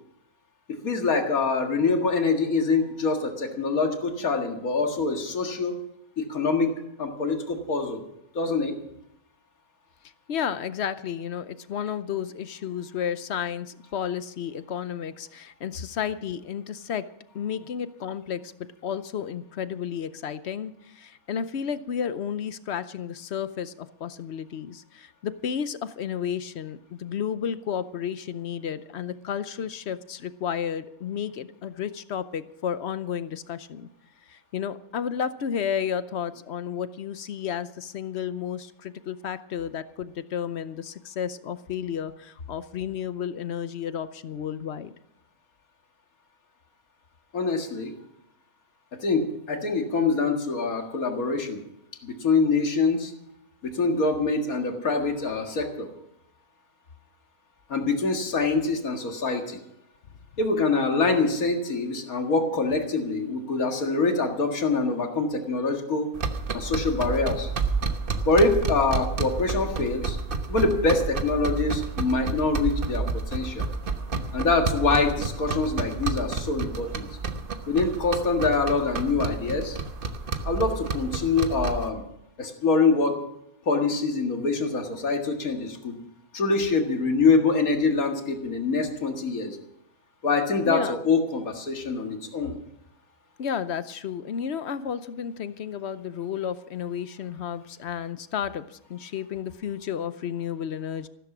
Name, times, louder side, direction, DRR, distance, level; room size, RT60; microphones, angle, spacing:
voice 1, 0.7-5.8 6.2-8.0 8.3-8.8 47.3-47.9 49.0-51.6 52.0-53.1 53.6-55.9 57.7-59.6 60.4-66.1 66.5-67.5 68.3-70.2 70.5-73.6 74.3-77.1 77.7-79.8 80.5-82.0 82.4-83.2 83.7-86.0 86.3-89.6 90.2-92.6, left 3 dB, 85° left, 4 dB, 2.3 m, -25 dB
voice 2, 10.3-17.1 17.3-33.9 34.3-44.9 90.7-91.0 93.4-101.1, left 8 dB, 60° left, 14 dB, 0.9 m, -32 dB
sound 1, 66.1-81.9, right 4 dB, 40° right, 1.2 m, -30 dB
14.5 x 13.0 x 6.1 m, 0.80 s
omnidirectional pair, 1.5 m